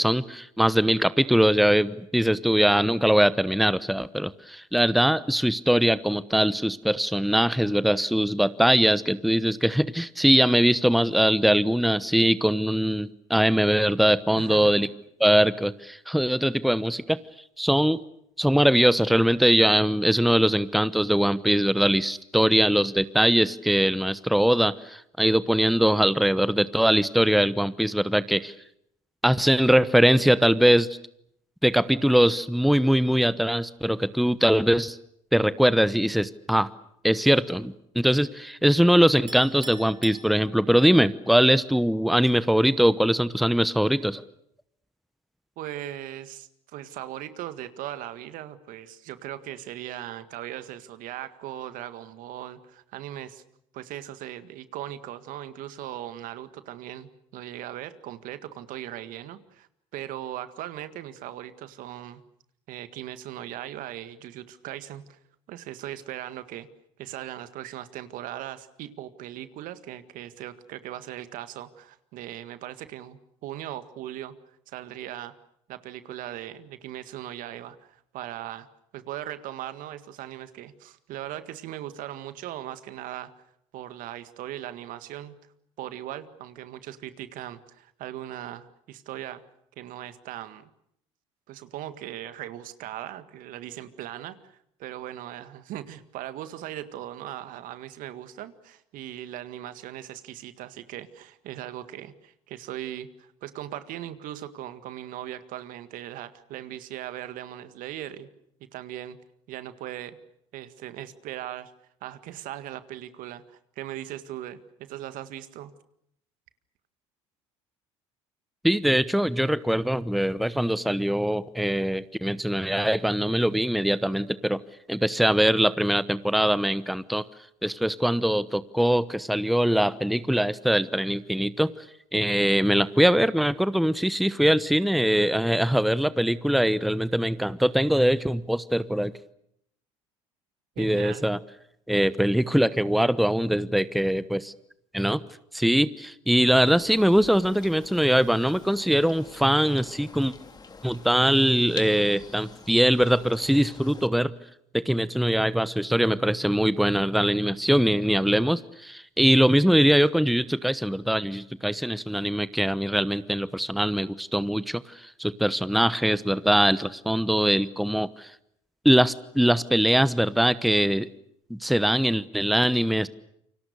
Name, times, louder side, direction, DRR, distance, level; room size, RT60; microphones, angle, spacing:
voice 1, 0.0-14.9 15.2-17.2 17.6-18.0 18.4-28.5 29.2-30.9 31.6-35.0 35.3-36.7 37.0-44.2 118.6-124.6 124.9-127.2 127.6-131.7 132.1-139.1 140.8-141.4 141.9-144.5 144.9-145.2 145.5-150.3 150.8-154.3 154.7-168.3 168.8-171.1 171.6-173.1, equal, ahead, 16 dB, 1.0 m, -22 dB
voice 2, 14.4-14.7 45.6-53.4 53.7-62.2 62.7-65.2 65.5-66.7 67.0-74.4 74.7-75.4 75.7-78.7 78.9-83.3 83.7-85.4 85.8-89.4 89.8-90.7 91.5-108.3 108.6-109.2 109.5-110.2 110.5-111.7 112.0-115.7 140.8-141.2, right 12 dB, 65° right, 11 dB, 1.8 m, -39 dB
Chink clink, 39.3-40.9, right 2 dB, 40° right, 7.8 m, -44 dB
sound 1, 146.5-154.1, left 4 dB, 25° left, 3.0 m, -45 dB
29.0 x 25.0 x 6.8 m, 0.73 s
hypercardioid pair, 70°, 15 cm